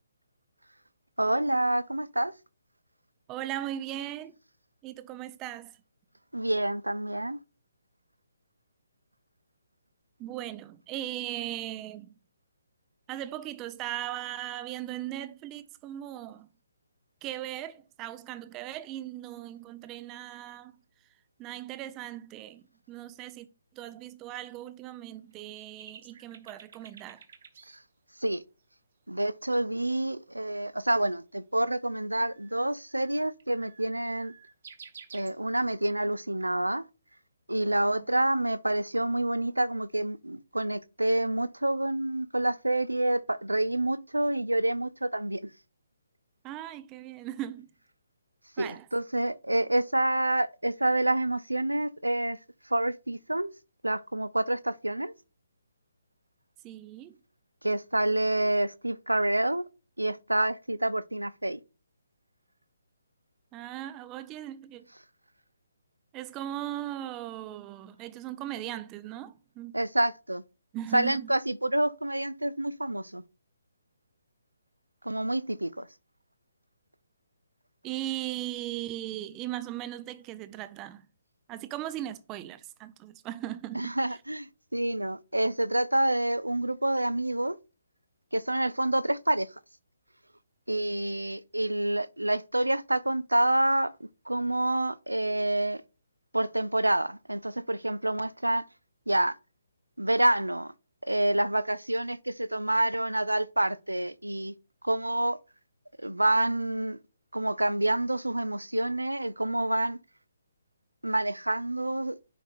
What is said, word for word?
Hola, ¿cómo estás? Hola, muy bien. ¿Y tú cómo estás? Bien, también. Bueno, eh, hace poquito estaba viendo en Netflix como qué ver, estaba buscando qué ver y no encontré nada, nada interesante. No sé si tú has visto algo últimamente y que me puedas recomendar. Sí, de hecho vi, eh, o sea, bueno, te puedo recomendar dos series que me tienen, eh, una me tiene alucinada y la otra me pareció muy bonita, como que conecté mucho con, con la serie, pa- reí mucho y lloré mucho también. Ay, qué bien. Sí, ¿Cuáles? entonces eh, esa, esa de las emociones es Four Seasons, las como cuatro estaciones. Sí. Que sale Steve Carell y está escrita por Tina Fey. Ah, oye, eh, es como ellos son comediantes, ¿no? Exacto. Salen casi puros comediantes muy famosos, como muy típicos. Y, y más o menos de qué se trata. Así como sin spoilers. Entonces, Sí, no. Eh, se trata de un grupo de amigos que son en el fondo tres parejas. Y, y l- la historia está contada como eh, por temporada. Entonces, por ejemplo, muestran ya verano, eh, las vacaciones que se tomaron a tal parte y cómo van como cambiando sus emociones, cómo van manejando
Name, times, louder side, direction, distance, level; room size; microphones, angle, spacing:
voice 1, 1.2-2.3 6.3-7.4 28.2-28.4 29.1-34.3 35.1-36.9 37.5-45.5 48.6-52.4 52.7-53.5 53.8-55.1 57.6-59.6 60.0-61.6 69.7-70.4 70.9-73.2 75.0-75.9 83.7-87.6 88.3-89.5 90.7-94.0 94.3-95.8 96.3-98.6 99.1-99.4 100.0-100.7 101.1-104.6 104.8-105.4 106.0-107.0 107.3-110.0 111.0-112.2, right 1 dB, 85° right, 0.4 m, -28 dB
voice 2, 3.3-4.4 4.8-5.8 10.2-12.1 13.1-16.5 17.2-20.7 21.4-23.5 23.7-27.2 46.4-47.7 48.6-48.9 56.6-57.2 63.5-64.9 66.1-69.8 70.7-71.3 77.8-81.1 81.5-84.0, right 13 dB, 20° right, 0.5 m, -38 dB
sound 1, 25.3-27.8 28.2-28.3 28.6-28.7 31.7-35.4, right 6 dB, 50° right, 0.8 m, -52 dB
9.9 x 4.2 x 2.5 m
figure-of-eight pair, 140°, 0 cm